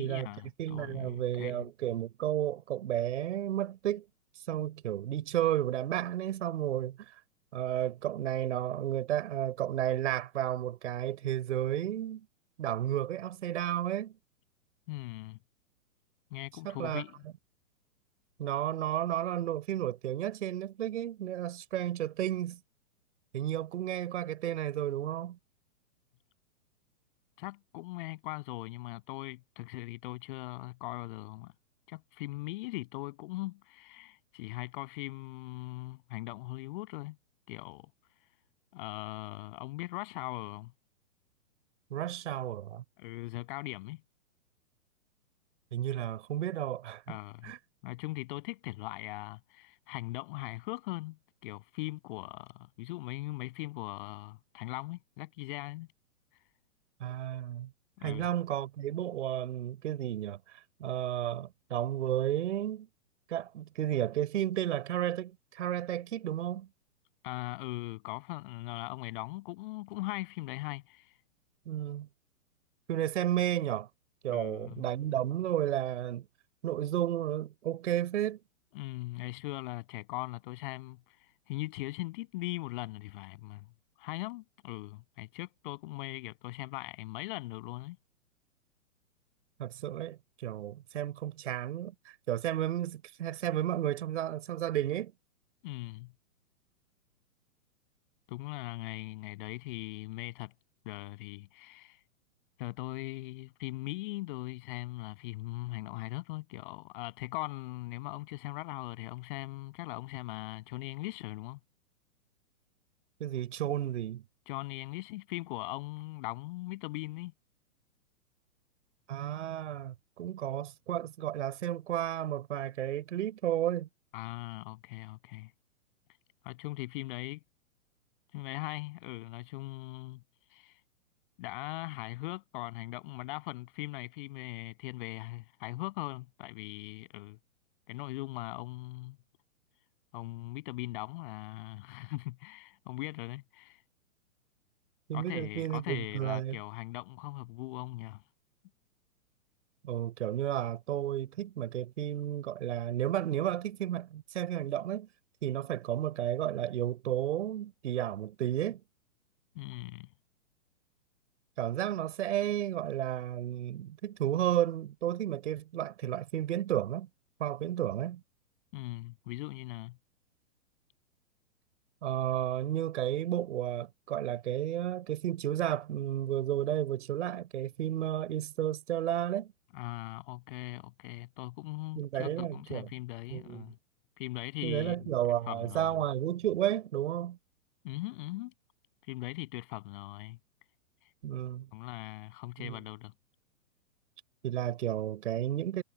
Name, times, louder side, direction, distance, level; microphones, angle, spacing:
voice 1, 0.0-1.7 14.9-15.4 16.3-17.2 27.4-31.5 31.9-37.2 37.5-37.9 38.7-40.7 43.0-44.0 47.1-47.5 47.8-55.9 58.0-58.3 67.2-71.1 74.3-74.9 78.7-81.0 81.5-83.7 84.0-88.0 95.6-96.1 98.3-100.5 100.8-102.0 102.6-111.6 114.5-117.3 124.1-125.5 126.4-127.4 128.3-130.2 130.5-130.7 131.4-137.4 137.9-139.2 140.1-143.8 145.1-148.2 159.5-160.1 168.7-170.0 179.7-183.8 184.2-185.1 185.5-185.9 187.8-188.5 189.1-190.4 191.7-193.1, left 20 dB, 35° left, 7.6 m, -40 dB
voice 2, 0.6-4.0 4.5-7.1 7.5-12.3 12.6-14.2 16.6-17.3 18.4-22.6 23.3-25.4 41.9-42.8 45.7-47.2 47.4-47.6 57.0-57.7 58.0-60.4 60.8-62.9 63.3-66.7 71.7-72.1 72.9-73.9 74.2-76.3 76.6-78.4 89.6-91.9 92.3-95.1 113.2-114.2 119.1-123.9 145.1-146.6 149.8-155.1 155.4-158.8 161.6-167.1 167.4-168.2 172.0-179.5 182.0-182.9 183.3-183.7 184.6-187.4 191.2-191.7 192.6-192.8 194.4-195.8, right 12 dB, 55° right, 4.7 m, -32 dB
hypercardioid pair, 160°, 43 cm